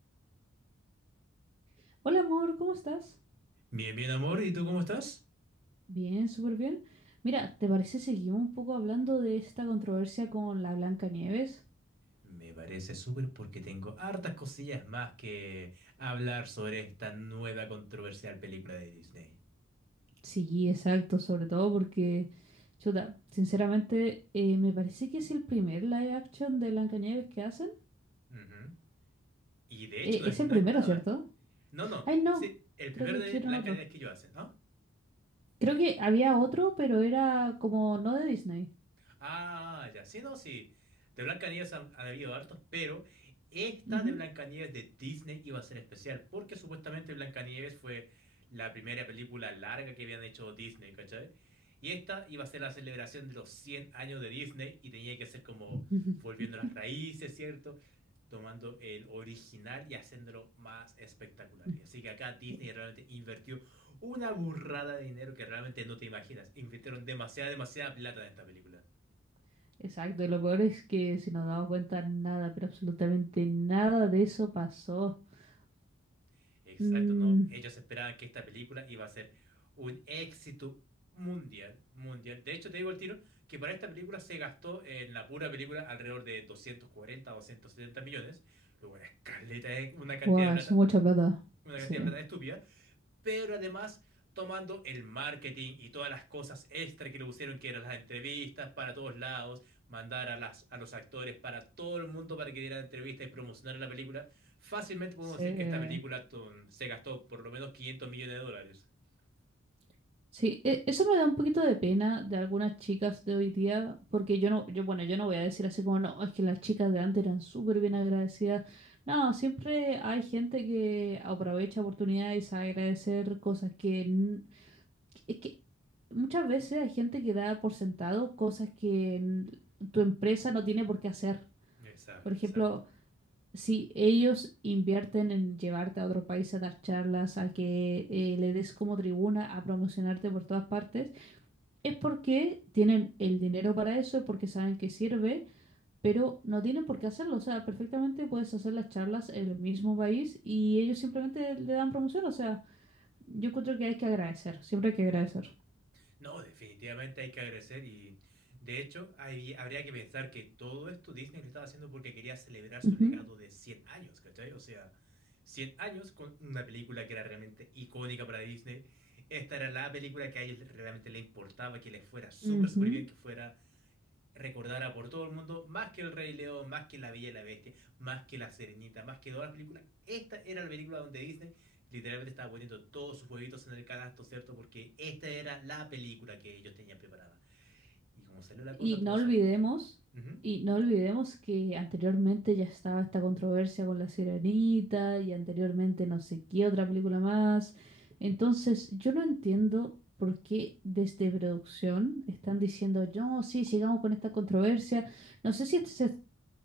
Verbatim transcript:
Hola amor, ¿cómo estás? Bien, bien, amor. ¿Y tú cómo estás? Bien, súper bien. Mira, ¿te parece seguimos un poco hablando de esta controversia con la Blancanieves? Me parece súper porque tengo hartas cosillas más que hablar sobre esta nueva controversial película de Disney. Sí, exacto, sobre todo porque, chuta, sinceramente eh, me parece que es el primer live action de Blancanieves que hacen. Ujú. Y de hecho Eh, no es, es el no es primero, nada. ¿cierto? No, no. Ay, no, Sí, el creo que primero de hicieron otro. Blancanieves que yo hace, ¿no? Creo que había otro, pero era como no de Disney. Ah, ya. Sí, no, sí. De Blancanieves han, han habido hartos, pero esta de Ujú. Blancanieves de Disney iba a ser especial porque supuestamente Blancanieves fue la primera película larga que habían hecho Disney, ¿cachai? Y esta iba a ser la celebración de los cien años de Disney y tenía que ser como volviendo a las raíces, ¿cierto? Tomando el original y haciéndolo más espectacular. Y así que acá Disney realmente invirtió una burrada de dinero que realmente no te imaginas. Invirtieron demasiada, demasiada plata en esta película. Exacto, y lo peor es que si nos damos cuenta, nada, pero absolutamente nada de eso pasó. Exacto, ¿no? Mm, Ellos esperaban que esta película iba a ser un éxito mundial, mundial. De hecho, te digo el tiro que para esta película se gastó en la pura película alrededor de doscientos cuarenta, doscientos setenta millones. Luego una escaleta de una cantidad de Guau, es plata, mucha plata. una cantidad de Sí. plata estúpida. Pero además, tomando el marketing y todas las cosas extra que le pusieron, que eran las entrevistas para todos lados, mandar a, las, a los actores para todo el mundo para que dieran entrevistas y promocionar la película, fácilmente podemos decir que esta Sí. película ton- se gastó por lo menos quinientos millones de dólares. Sí, e- eso me da un poquito de pena de algunas chicas de hoy día, porque yo no, yo, bueno, yo no voy a decir así como, no, es que las chicas de antes eran súper bien agradecidas. No, siempre hay gente que aprovecha oportunidades y sabe agradecer cosas que, n- es que muchas veces hay gente que da por sentado cosas que n- tu empresa no tiene por qué hacer. Por Exacto, exacto. ejemplo, si ellos invierten en llevarte a otro país a dar charlas, a que eh, le des como tribuna, a promocionarte por todas partes, es porque tienen el dinero para eso, es porque saben que sirve, pero no tienen por qué hacerlo. O sea, perfectamente puedes hacer las charlas en el mismo país y ellos simplemente le dan promoción. O sea, yo encuentro que hay que agradecer, siempre hay que agradecer. No, definitivamente hay que agradecer y de hecho hay- habría que pensar que todo esto Disney lo estaba haciendo porque quería celebrar su Ujú. legado de cien años, ¿cachai? O sea, cien años con una película que era realmente icónica para Disney. Esta era la película que a ellos realmente le importaba, que les fuera súper, súper bien, Ujú. que fuera recordada por todo el mundo, más que El Rey León, más que La Bella y la Bestia, más que La Serenita, más que todas las películas. Esta era la película donde Disney literalmente estaba poniendo todos sus jueguitos en el canasto, ¿cierto? Porque esta era la película que ellos tenían preparada. Y como salió la cosa, Y no todo salió mal. olvidemos, Ujú. y no olvidemos que anteriormente ya estaba esta controversia con La Sirenita y anteriormente no sé qué otra película más. Entonces, yo no entiendo por qué desde producción están diciendo, no, sí, sigamos con esta controversia. No sé si se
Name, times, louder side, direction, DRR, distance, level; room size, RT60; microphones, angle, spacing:
voice 1, 2.0-3.1 5.9-6.8 7.2-11.6 20.2-22.3 22.8-27.7 30.0-31.2 32.1-32.4 33.0-33.8 35.6-38.7 43.9-44.2 55.7-56.2 61.7-61.8 69.8-75.1 75.4-75.5 76.8-77.5 90.3-91.3 91.8-92.1 105.4-106.0 110.3-124.8 125.4-125.5 126.1-129.5 129.9-131.4 132.2-132.8 133.5-141.4 141.8-145.4 146.0-152.6 153.3-155.5 162.8-163.3 172.4-173.0 188.8-189.9 190.4-199.9 200.2-206.2, right 2 dB, 30° right, 1 dB, 0.7 m, -31 dB
voice 2, 3.7-5.2 12.2-19.3 28.3-28.7 29.7-31.0 31.7-32.0 32.4-32.5 32.8-34.5 39.0-40.7 41.2-55.8 56.2-57.9 58.3-68.8 76.6-80.7 81.1-83.2 83.5-90.7 91.6-92.9 93.2-94.0 94.3-108.8 131.8-132.3 132.5-132.6 155.9-164.9 165.5-173.5 174.3-179.8 180.1-189.4 190.1-190.4, right 2 dB, 45° right, 5 dB, 1.5 m, -42 dB
7.0 x 4.0 x 4.9 m, 0.28 s
head